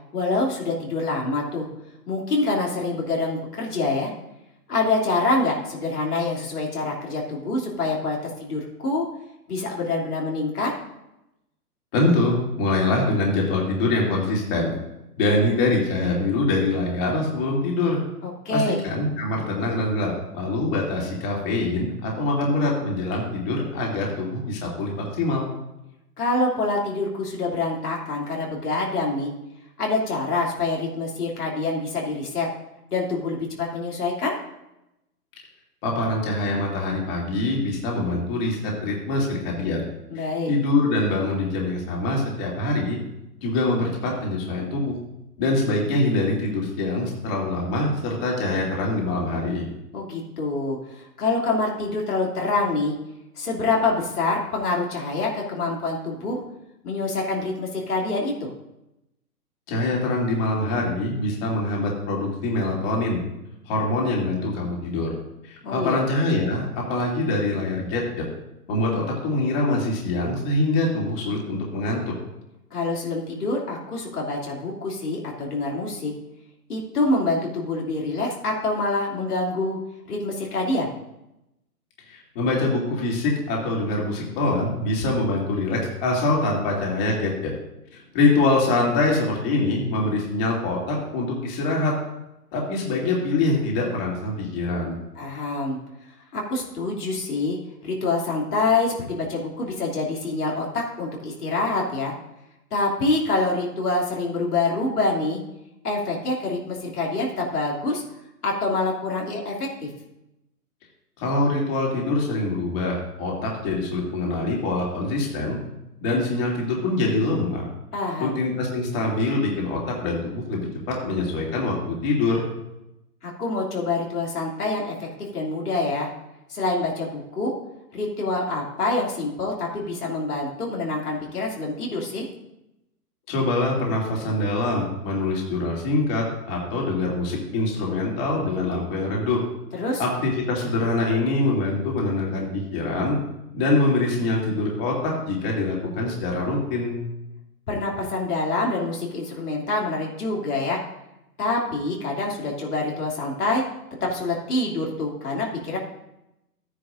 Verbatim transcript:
Walau sudah tidur lama tuh, mungkin karena sering begadang bekerja ya. Ada cara nggak sederhana yang sesuai cara kerja tubuh supaya kualitas tidurku bisa benar-benar meningkat? Tentu, mulailah dengan jadwal tidur yang konsisten dan hindari cahaya biru dari layar sebelum tidur. Oke, Pastikan kamar tenang dan gelap, lalu batasi kafein atau makan berat menjelang tidur agar tubuh bisa pulih maksimal. kalau pola tidurku sudah berantakan karena begadang nih, ada cara supaya ritme sirkadian bisa diriset dan tubuh lebih cepat menyesuaikan? Paparan cahaya matahari pagi bisa membantu riset ritme sirkadian. Baik. Tidur dan bangun di jam yang sama setiap hari juga mempercepat penyesuaian tubuh. Dan sebaiknya hindari tidur siang terlalu lama serta cahaya terang di malam hari. Oh gitu. Kalau kamar tidur terlalu terang nih, seberapa besar pengaruh cahaya ke kemampuan tubuh menyelesaikan ritme sirkadian itu? Cahaya terang di malam hari bisa menghambat produksi melatonin, hormon yang membantu kamu tidur. Oh Paparan ya, cahaya, apalagi dari layar gadget, membuat otak tuh mengira masih siang sehingga tubuh sulit untuk mengantuk. kalau sebelum tidur aku suka baca buku sih atau dengar musik. Itu membantu tubuh lebih rileks atau malah mengganggu ritme sirkadian? Membaca buku fisik atau dengar musik pelan bisa membantu rileks asal tanpa cahaya gadget. Ritual santai seperti ini memberi sinyal ke otak untuk istirahat, tapi sebaiknya pilih yang tidak merangsang pikiran. Paham. Aku setuju sih, ritual santai seperti baca buku bisa jadi sinyal otak untuk istirahat ya. Tapi kalau ritual sering berubah-ubah nih, efeknya ke ritme sirkadian tetap bagus atau malah kurang e- efektif? Kalau ritual tidur sering berubah, otak jadi sulit mengenali pola konsisten, dan sinyal tidur pun jadi lemah. Paham. Rutinitas yang stabil bikin otak dan tubuh lebih cepat menyesuaikan waktu tidur. Aku mau coba ritual santai yang efektif dan mudah ya. Selain baca buku, ritual apa yang simple tapi bisa membantu menenangkan pikiran sebelum tidur sih? Cobalah pernafasan dalam, menulis jurnal singkat, atau dengar musik instrumental dengan lampu yang redup. Terus, Aktivitas sederhana ini membantu menenangkan pikiran dan memberi sinyal tidur ke otak jika dilakukan secara rutin. pernapasan dalam dan musik instrumental menarik juga ya. Tapi kadang sudah coba ritual santai, tetap sulit tidur tuh karena pikiran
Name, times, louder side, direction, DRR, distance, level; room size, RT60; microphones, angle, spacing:
voice 1, 0.1-1.7 2.1-4.1 4.7-9.1 9.5-10.7 18.2-18.8 26.2-29.3 29.8-32.5 32.9-34.4 40.1-40.5 49.9-52.9 53.4-56.4 56.8-58.5 65.6-66.0 72.7-76.1 76.7-79.8 80.1-80.9 95.2-95.8 96.3-102.1 102.7-105.4 105.8-108.0 108.4-109.9 117.9-118.3 123.2-125.1 125.3-126.1 126.5-127.5 127.9-132.3 139.7-140.0 147.7-150.8 151.4-153.6 154.0-155.8, left 3 dB, 70° left, -2 dB, 2.9 m, -26 dB
voice 2, 11.9-14.7 15.2-18.0 18.5-25.5 35.8-39.8 40.1-43.0 43.4-44.9 45.4-49.7 59.7-63.2 63.7-65.1 65.4-68.2 68.7-72.1 82.1-87.5 87.9-91.9 92.5-95.0 111.2-115.6 116.0-117.7 118.2-122.4 133.3-139.4 140.0-143.2 143.5-147.0, left 2 dB, 35° left, -2 dB, 2.9 m, -24 dB
14.0 x 9.8 x 2.6 m, 0.89 s
hypercardioid pair, 130°, 47 cm